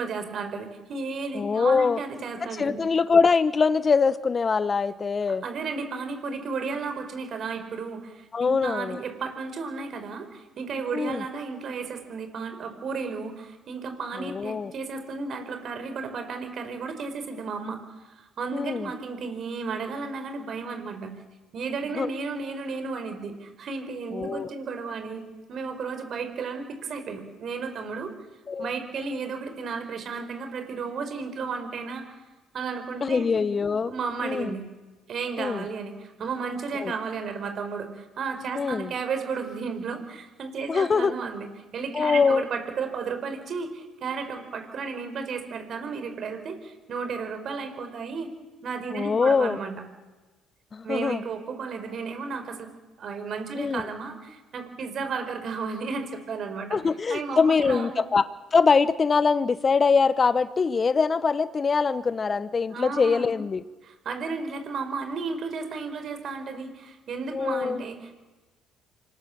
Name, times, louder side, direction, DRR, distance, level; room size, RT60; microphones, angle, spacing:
voice 1, 0.0-2.8 5.4-21.1 21.5-25.2 25.5-28.1 28.6-32.2 32.5-33.3 33.8-34.6 35.1-41.5 41.7-48.3 48.6-49.8 50.8-52.7 53.0-56.8 57.1-58.0 62.7-63.3 63.8-68.1, right 5 dB, 55° right, 7 dB, 4.8 m, -33 dB
voice 2, 1.3-2.0 2.6-5.4 8.3-9.0 10.9-11.2 14.2-14.7 18.5-18.9 22.0-22.1 24.1-24.5 28.5-28.7 33.0-33.9 34.2-34.5 35.4-35.6 36.8-36.9 38.6-38.9 40.7-41.2 41.9-42.4 48.9-49.6 50.7-51.2 53.6-53.8 56.7-63.6 67.3-67.8, left 5 dB, 35° left, 14 dB, 0.9 m, -23 dB
26.0 x 18.5 x 7.3 m, 1.2 s
supercardioid pair, 70°, 0 cm